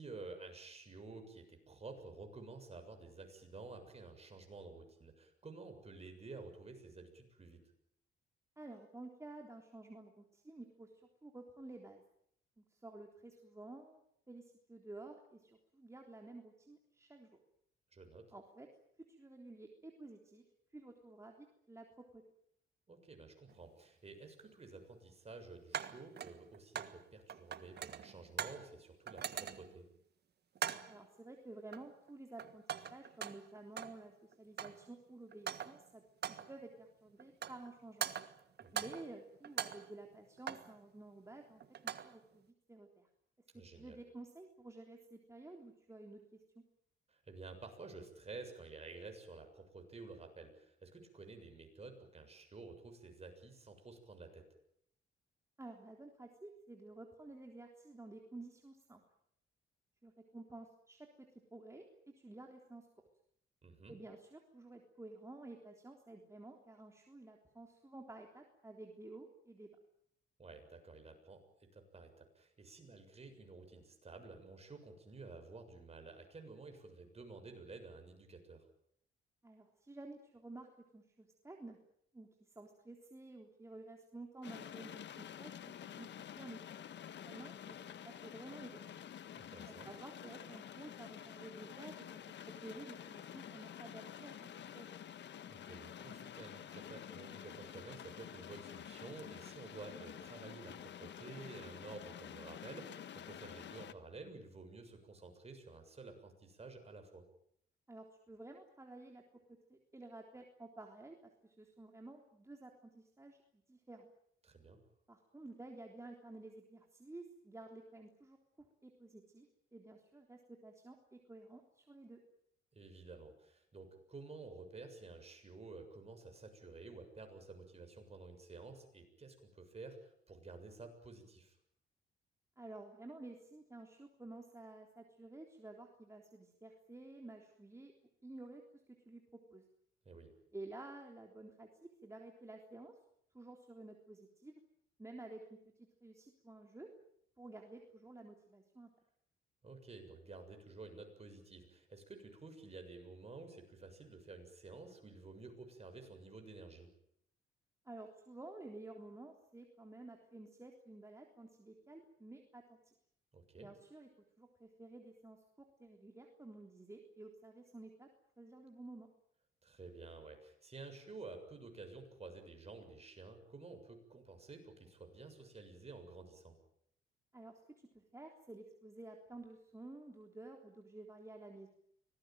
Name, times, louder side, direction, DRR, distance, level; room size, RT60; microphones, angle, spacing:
voice 1, 0.0-7.6 17.9-18.3 22.9-29.8 38.6-38.9 43.5-44.0 47.1-54.5 63.6-64.0 70.4-71.4 71.7-78.6 89.3-89.9 95.5-107.2 114.4-114.8 122.7-131.6 140.1-140.3 149.6-156.9 163.3-163.7 169.6-176.6, right 3 dB, 30° right, 6 dB, 7.1 m, -52 dB
voice 2, 8.6-12.0 12.6-14.0 14.3-17.4 18.3-18.7 19.1-20.4 20.7-21.9 22.1-22.2 30.9-32.6 32.9-36.0 36.3-38.1 38.7-43.1 43.7-46.6 55.6-59.0 60.0-61.1 61.5-61.9 62.2-62.9 63.9-69.7 79.4-80.7 80.9-81.8 82.1-82.3 82.6-85.6 86.0-86.9 87.2-88.8 89.6-92.1 92.6-94.5 94.7-94.9 107.9-109.2 109.5-113.4 113.7-114.1 115.1-122.2 132.6-137.9 138.2-138.6 139.1-139.6 140.5-141.7 142.0-143.0 143.3-144.6 145.0-146.9 147.4-148.9 157.9-162.9 163.6-164.1 164.4-165.4 165.8-168.1 168.4-169.1 177.3-177.5 177.9-181.7, right 2 dB, 15° right, 2 dB, 3.6 m, -52 dB
sound 1, 23.5-23.6 25.7-27.0 27.3-28.7 29.1-29.8 30.6-31.0 31.7-32.1 32.4-34.0 34.3-34.9 35.3-35.9 36.2-36.6 37.2-37.7 38.0-39.1 39.4-40.7 41.6-42.2, right 9 dB, 55° right, 1.6 m, -42 dB
Rain Interior Car, 84.4-103.9, left 9 dB, 65° left, 1.5 m, -50 dB
25.0 x 19.5 x 9.3 m, 0.71 s
cardioid pair, 90°, 20 cm